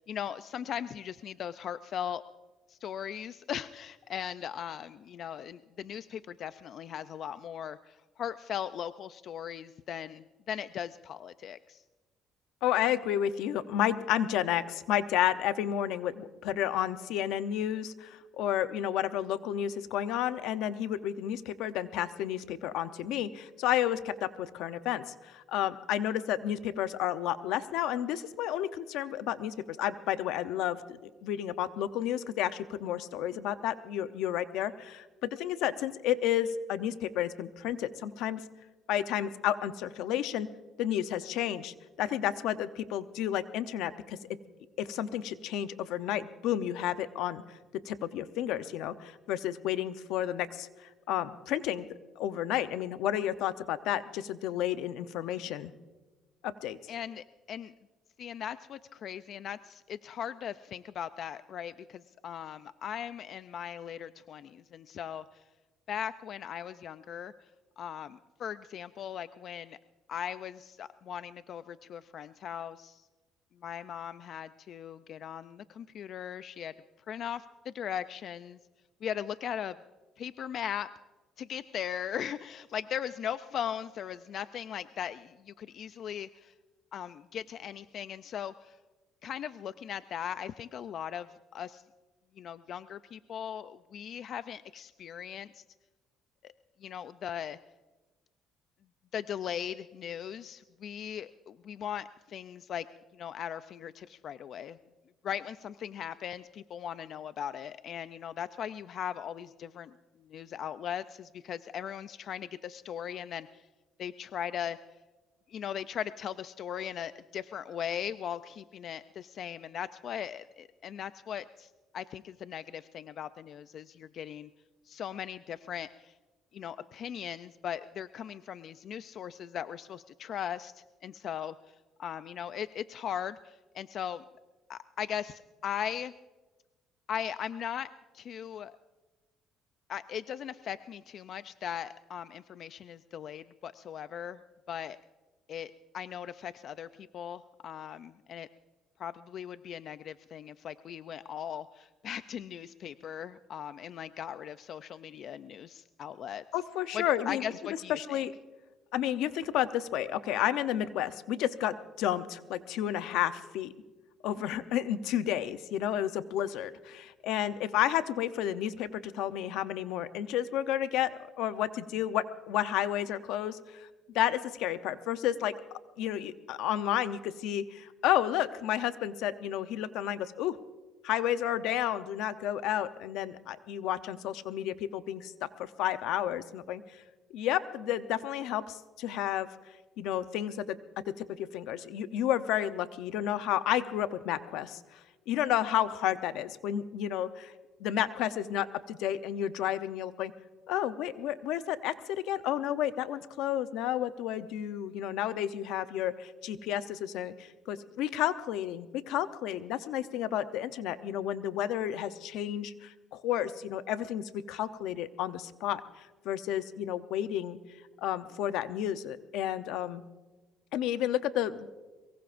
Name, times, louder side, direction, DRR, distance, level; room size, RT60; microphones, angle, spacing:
voice 1, 0.0-2.2 2.7-11.8 56.9-57.7 58.2-65.4 65.9-67.3 67.8-69.8 70.1-73.1 73.6-76.7 77.1-78.6 79.0-79.7 80.2-80.9 81.4-86.5 86.9-88.8 89.2-91.8 92.4-95.6 96.4-96.5 96.8-97.6 99.1-102.9 103.1-104.8 105.2-109.9 110.2-113.6 114.0-114.8 115.5-124.5 124.9-126.1 126.5-131.6 132.0-134.2 134.7-136.1 137.1-138.8 139.9-144.4 144.7-145.0 145.5-148.5 149.0-156.4 156.9-158.3, left 9 dB, 60° left, 13 dB, 0.4 m, -39 dB
voice 2, 12.6-38.4 38.9-40.5 40.8-44.2 44.8-47.6 47.9-51.9 52.2-55.7 56.4-56.8 156.5-157.4 157.9-158.3 158.9-163.7 164.2-171.1 171.4-173.9 174.1-175.5 176.0-180.6 181.0-185.3 185.6-187.0 187.3-189.5 190.0-190.8 191.2-195.0 195.3-197.5 197.8-200.3 200.7-217.6 218.0-220.0 220.7-221.7, left 11 dB, 85° left, 12 dB, 0.7 m, -31 dB
23.0 x 22.5 x 2.6 m, 1.2 s
cardioid pair, 90°, 0 cm